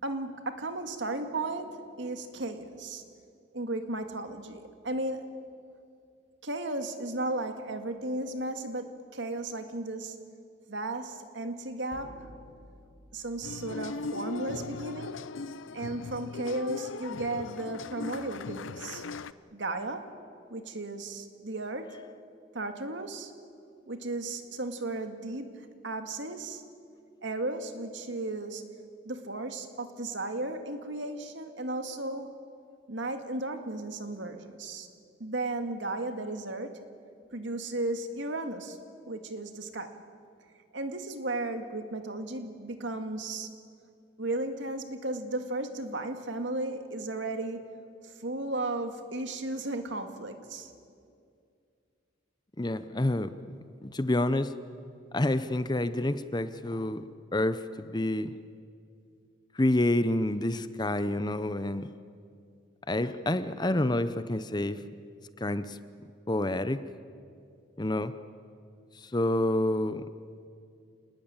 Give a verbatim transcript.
Um, a common starting point is chaos in Greek mythology. I mean, chaos is not like everything is messy, but chaos like in this vast empty gap, some sort of formless beginning, and from chaos you get the primordial beings. Gaia, which is the earth, Tartarus, which is some sort of deep abscess, Eros, which is the force of desire in creation, and also night and darkness in some versions. Then Gaia, that is earth, produces Uranus, which is the sky. And this is where Greek mythology becomes really intense, because the first divine family is already full of issues and conflicts. Yeah, uh, to be honest, I think I didn't expect to Earth to be creating this sky, you know, and I, I, I don't know if I can say if it's kind of poetic, you know. So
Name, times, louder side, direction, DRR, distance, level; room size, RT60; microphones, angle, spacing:
voice 1, 0.0-3.0 3.5-5.4 6.4-10.2 10.7-12.1 13.1-15.2 15.7-19.0 19.5-20.1 20.5-22.0 22.5-23.3 23.9-26.6 27.2-28.6 29.1-32.3 32.9-34.9 35.2-36.8 37.3-38.8 39.1-39.9 40.7-43.5 44.2-47.7 48.0-50.7, right 2 dB, 70° right, 7 dB, 2.0 m, -35 dB
sound 1, 7.9-8.2 11.9-14.2, equal, 65° left, 7.4 m, -54 dB
sound 2, 13.4-19.3, left 4 dB, 85° left, 0.6 m, -39 dB
voice 2, 52.6-53.6 53.8-54.5 55.1-57.0 57.3-58.3 59.6-61.9 62.9-64.8 65.4-65.8 66.3-66.8 67.8-68.1 69.1-70.0, left 1 dB, 20° left, 12 dB, 0.7 m, -28 dB
28.0 x 20.0 x 8.9 m, 2.4 s
head